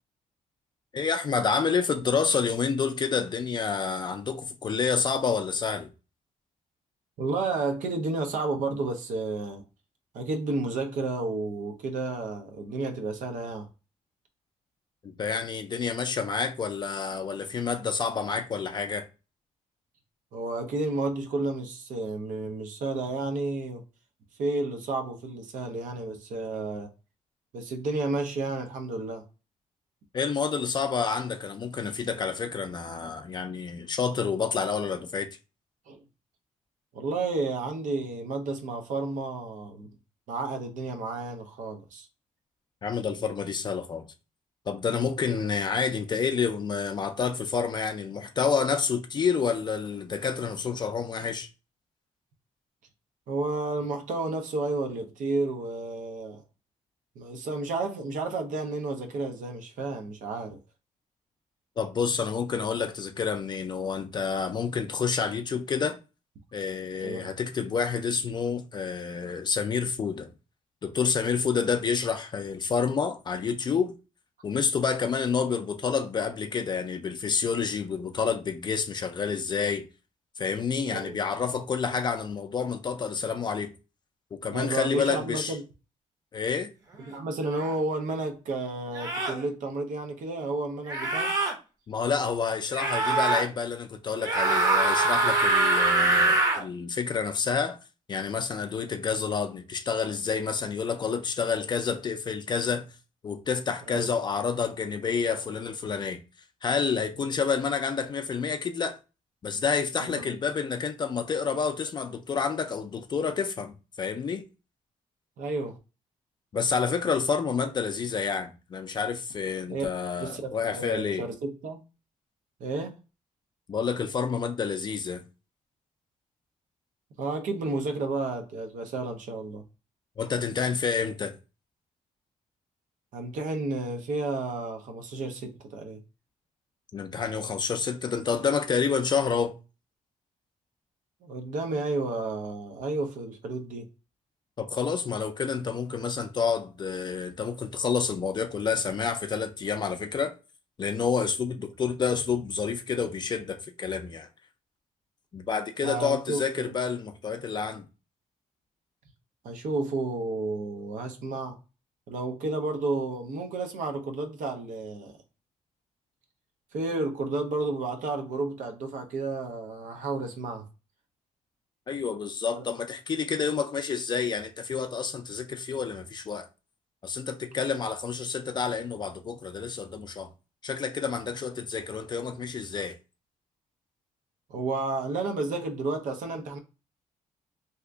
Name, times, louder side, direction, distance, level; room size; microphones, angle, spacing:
voice 1, 0.9-5.9 15.0-19.1 30.1-35.3 42.8-44.1 44.7-51.5 61.8-66.0 66.5-70.3 70.8-73.9 74.4-79.9 80.4-83.7 84.3-85.6 86.3-86.7 91.9-97.8 98.1-102.9 103.2-106.2 106.6-109.0 109.4-114.4 116.5-121.2 123.7-125.2 130.2-131.3 136.9-139.5 144.6-150.3 150.8-154.3 155.3-157.8 171.9-176.5 177.0-180.3 180.6-183.0, left 6 dB, 35° left, 0.4 m, -29 dB
voice 2, 7.2-9.6 10.1-13.7 20.3-23.8 24.4-26.9 27.5-29.2 35.9-36.0 36.9-39.9 40.3-42.1 53.3-56.4 57.2-60.6 67.0-67.3 80.9-81.2 84.5-85.6 87.1-91.3 103.9-104.1 110.2-110.4 115.4-115.8 119.7-119.9 120.2-121.8 122.6-123.0 127.2-129.6 133.1-136.0 141.2-143.9 155.8-156.8 159.4-161.6 162.1-165.2 166.7-170.6 172.5-172.6 184.5-186.6, right 3 dB, 75° right, 0.7 m, -31 dB
sound 1, 87.6-87.7 88.9-89.4 90.9-91.5 92.7-93.4 94.2-96.6, right 3 dB, 25° right, 0.7 m, -23 dB
2.8 x 2.4 x 3.3 m
cardioid pair, 155°, 13 cm